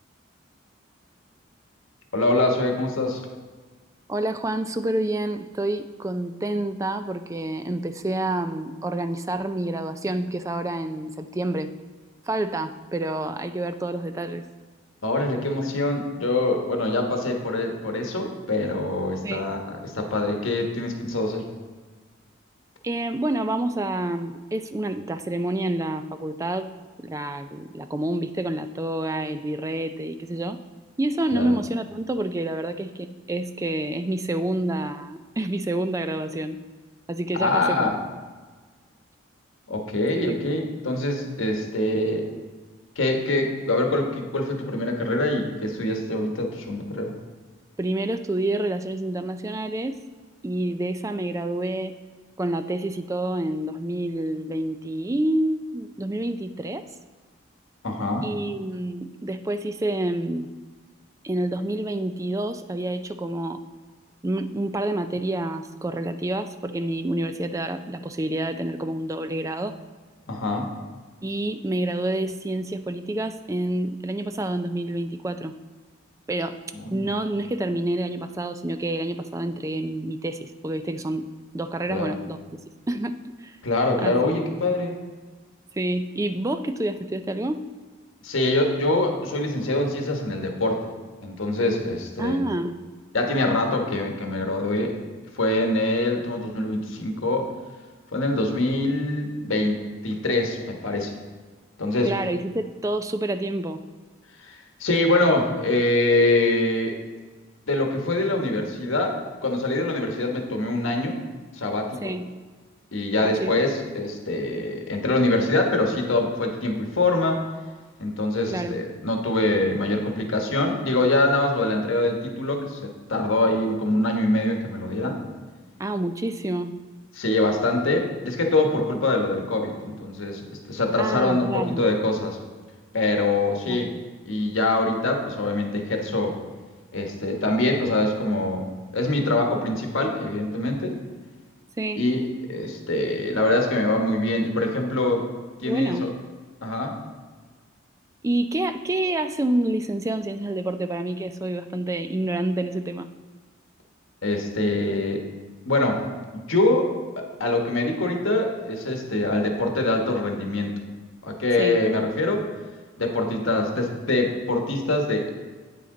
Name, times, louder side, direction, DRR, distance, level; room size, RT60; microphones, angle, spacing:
voice 1, 2.1-3.2 15.0-21.4 31.3-31.5 37.4-38.0 39.7-42.3 43.0-47.1 57.8-58.3 70.3-70.7 76.7-77.1 81.9-82.1 83.6-84.9 88.2-90.8 91.2-92.4 93.1-95.0 95.3-97.5 98.1-101.1 101.8-102.1 104.4-106.9 107.7-111.2 111.5-112.1 112.9-117.4 118.0-125.2 127.2-132.4 132.9-133.9 134.3-136.4 136.9-141.0 142.0-142.2 142.5-145.3 145.6-146.1 146.6-147.0 154.2-155.2 155.6-156.0 156.3-156.9 157.2-160.7 161.2-162.4 163.0-165.3, left 2 dB, 85° left, 3 dB, 1.3 m, -24 dB
voice 2, 4.1-11.7 12.3-14.4 19.2-19.5 22.8-26.7 27.0-30.6 31.0-36.6 37.1-37.9 40.2-40.4 47.8-50.0 50.4-51.9 52.4-56.8 58.2-60.5 61.2-63.6 64.2-69.8 71.2-75.5 76.3-76.6 76.9-82.4 82.9-83.6 84.0-84.2 85.7-87.7 92.2-92.8 102.0-103.8 112.0-112.3 113.2-113.6 118.5-118.8 125.8-126.8 131.0-131.8 133.7-134.0 141.8-142.0 145.6-146.1 148.2-153.1 161.6-161.8, right 1 dB, 15° right, 9 dB, 0.3 m, -28 dB
8.6 x 8.4 x 3.8 m, 1.4 s
head